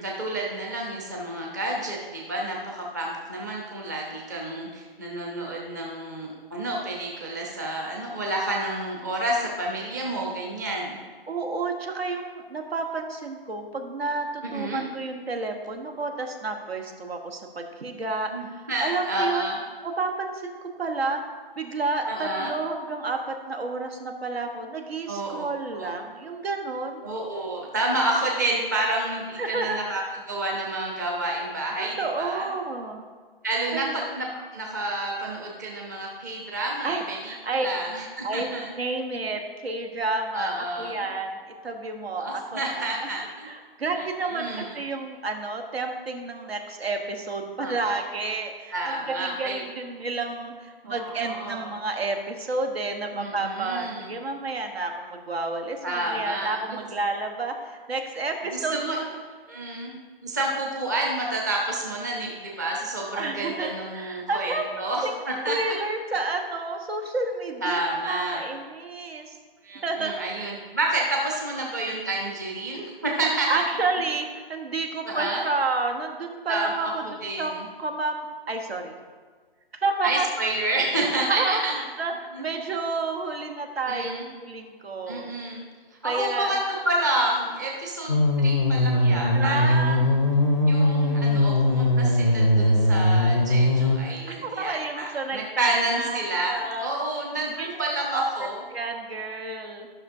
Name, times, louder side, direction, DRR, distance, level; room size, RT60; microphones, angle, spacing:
voice 1, 0.0-11.0 14.4-14.8 18.3-19.6 22.1-22.5 25.1-25.4 25.7-25.9 27.0-32.5 33.4-34.3 34.5-38.7 40.3-41.1 42.2-43.5 43.9-44.7 47.6-48.0 48.7-49.6 50.8-51.7 53.1-54.1 55.8-56.5 58.5-59.0 59.5-60.0 60.2-65.8 67.6-68.4 69.6-73.6 75.0-75.4 76.5-77.7 80.0-81.7 82.3-82.5 83.9-84.3 85.1-85.7 86.0-90.2 90.6-98.6, right 1 dB, 20° right, -2 dB, 0.6 m, -29 dB
voice 2, 11.3-18.3 18.8-19.5 19.8-21.2 21.6-27.0 29.4-30.0 31.8-33.1 33.7-33.9 36.8-37.7 38.2-38.5 38.7-43.1 43.4-59.2 63.1-64.7 65.0-69.4 69.8-70.5 73.5-77.5 77.8-79.0 79.8-80.3 81.1-84.1 84.4-85.3 86.0-86.5 89.3-90.1 94.3-96.2 96.5-96.9 97.5-99.9, right 3 dB, 85° right, 4 dB, 1.2 m, -30 dB
sound 1, 88.1-94.0, left 1 dB, 30° left, 0.4 m, -20 dB
12.0 x 6.1 x 2.6 m, 1.5 s
hypercardioid pair, 170°, 30 cm